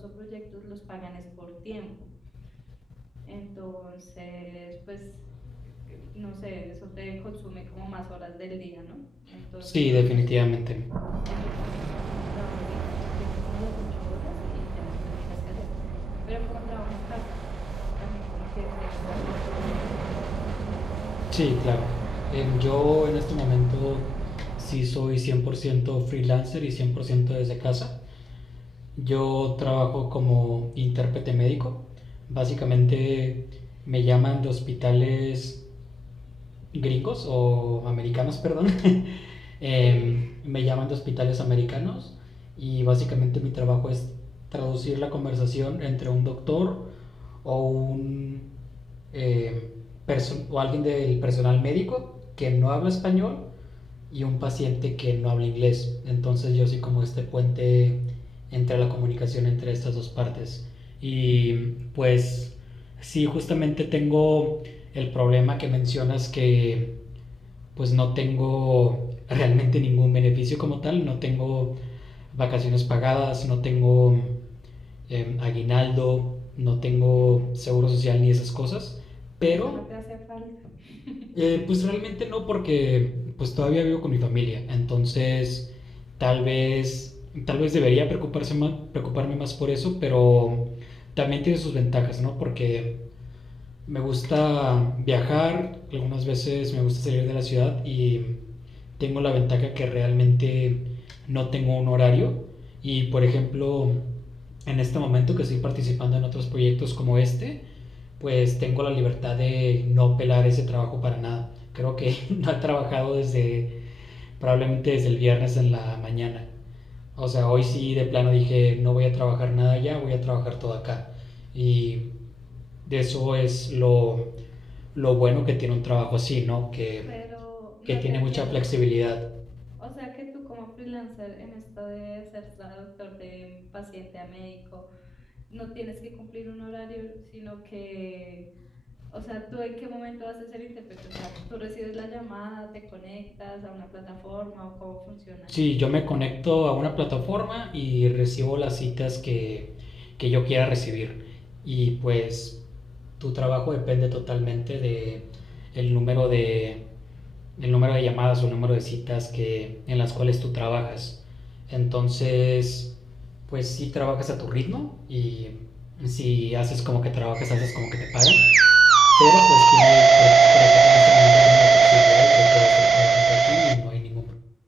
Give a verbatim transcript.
Los proyectos los pagan es por tiempo. Entonces, pues, no sé, eso te consume como más horas del día, ¿no? Entonces, sí, definitivamente. Pero como trabajo en casa, también como que... Sí, claro. Eh, yo en este momento sí soy cien por ciento freelancer y cien por ciento desde casa. Yo trabajo como intérprete médico. Básicamente me llaman de hospitales gringos o americanos, perdón. eh, me llaman de hospitales americanos y básicamente mi trabajo es traducir la conversación entre un doctor o un eh, perso- o alguien del personal médico que no habla español y un paciente que no habla inglés. Entonces yo soy como este puente entre la comunicación entre estas dos partes. Y pues sí, justamente tengo el problema que mencionas, que pues no tengo realmente ningún beneficio como tal. No tengo vacaciones pagadas, no tengo eh, aguinaldo, no tengo seguro social ni esas cosas, pero ¿no te hace falta? eh, pues realmente no, porque pues todavía vivo con mi familia. Entonces tal vez tal vez debería preocuparse más, preocuparme más por eso, pero también tiene sus ventajas, ¿no? Porque me gusta viajar, algunas veces me gusta salir de la ciudad y tengo la ventaja que realmente no tengo un horario. Y por ejemplo, en este momento que estoy participando en otros proyectos como este, pues tengo la libertad de no pelar ese trabajo para nada. Creo que no he trabajado desde, probablemente desde el viernes en la mañana. O sea, hoy sí de plano dije, no voy a trabajar nada allá, voy a trabajar todo acá. Y de eso es lo, lo bueno que tiene un trabajo así, ¿no? Que, Pero, que tiene mucha flexibilidad. O sea, que tú como freelancer en esto de ser traductor de paciente a médico, no tienes que cumplir un horario, sino que, o sea, ¿tú en qué momento vas a ser intérprete? O sea, ¿tú recibes la llamada, te conectas a una plataforma o cómo funciona? Sí, yo me conecto a una plataforma y recibo las citas que, que yo quiera recibir. Y pues tu trabajo depende totalmente de el número de, el número de llamadas o el número de citas que, en las cuales tú trabajas. Entonces, pues sí trabajas a tu ritmo y si haces como que trabajas, haces como que te pagan. Pero pues tiene, por ejemplo, en este momento tengo la flexibilidad de que puedo estar trabajando aquí y no hay ningún problema.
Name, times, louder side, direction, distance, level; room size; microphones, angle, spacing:
voice 1, 0.0-2.1 2.5-2.6 3.3-5.1 5.9-10.2 11.2-20.9 39.8-40.3 77.1-77.5 79.4-81.3 127.1-128.8 129.8-138.4 139.1-145.5, right 1 dB, 20° left, 4.3 m, -41 dB
voice 2, 9.6-10.9 21.3-21.9 22.3-24.1 24.4-28.5 29.0-33.4 33.9-35.6 36.7-42.1 42.6-44.1 44.5-48.4 49.1-49.7 50.1-52.1 52.4-53.4 54.1-58.1 58.5-67.0 67.7-74.3 75.1-79.1 79.4-79.8 81.4-93.3 93.8-98.4 98.7-102.4 102.8-104.1 104.7-107.9 108.2-116.5 117.2-122.1 122.9-127.1 127.9-129.2 141.1-141.4 145.5-152.6 153.2-156.8 157.6-161.4 161.7-162.9 163.5-165.7 166.0-168.9 169.2-174.3, left 4 dB, 55° left, 1.1 m, -24 dB
sound 1, 10.9-24.8, right 4 dB, 75° right, 1.2 m, -32 dB
sound 2, 167.4-173.7, right 5 dB, 60° right, 0.5 m, -14 dB
18.5 x 6.9 x 4.7 m
wide cardioid pair, 170°, 0 cm